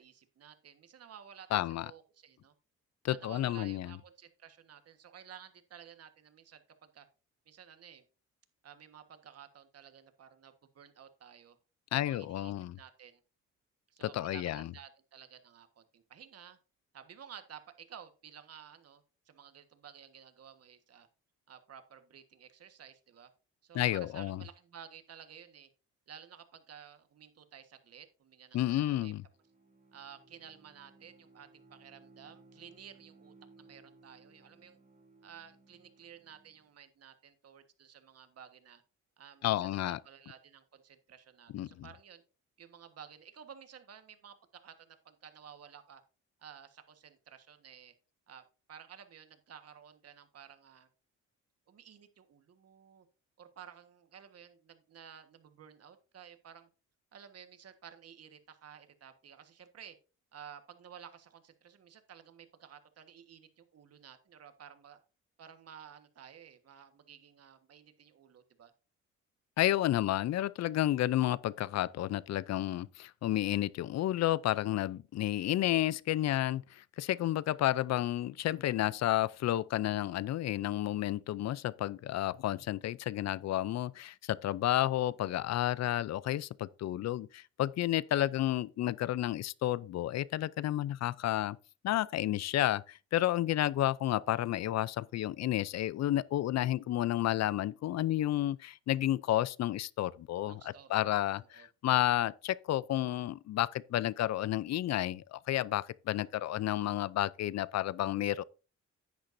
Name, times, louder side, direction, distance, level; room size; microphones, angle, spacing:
voice 1, 0.0-2.5 3.1-7.0 7.5-8.0 8.6-11.6 12.0-13.2 13.9-16.6 16.9-21.1 21.5-23.3 23.6-25.7 26.1-29.1 29.9-34.8 35.2-38.8 39.2-42.2 42.6-44.3 44.6-46.0 46.4-47.9 48.3-48.4 48.7-50.9 51.7-53.1 53.4-56.7 57.1-59.9 60.3-65.0 65.4-68.7 77.0-77.2 77.5-77.7 100.5-101.2 101.5-101.7 106.2-106.3, right 8 dB, 55° right, 1.5 m, -53 dB
voice 2, 1.5-1.9 3.0-4.0 11.9-12.8 14.1-14.7 23.7-24.4 28.5-29.2 39.4-40.0 41.5-41.9 69.6-91.6 91.8-108.4, left 13 dB, 60° left, 0.5 m, -31 dB
Bowed string instrument, 29.0-36.7, right 3 dB, 25° right, 4.5 m, -61 dB
10.0 x 9.5 x 2.7 m
cardioid pair, 90°, 30 cm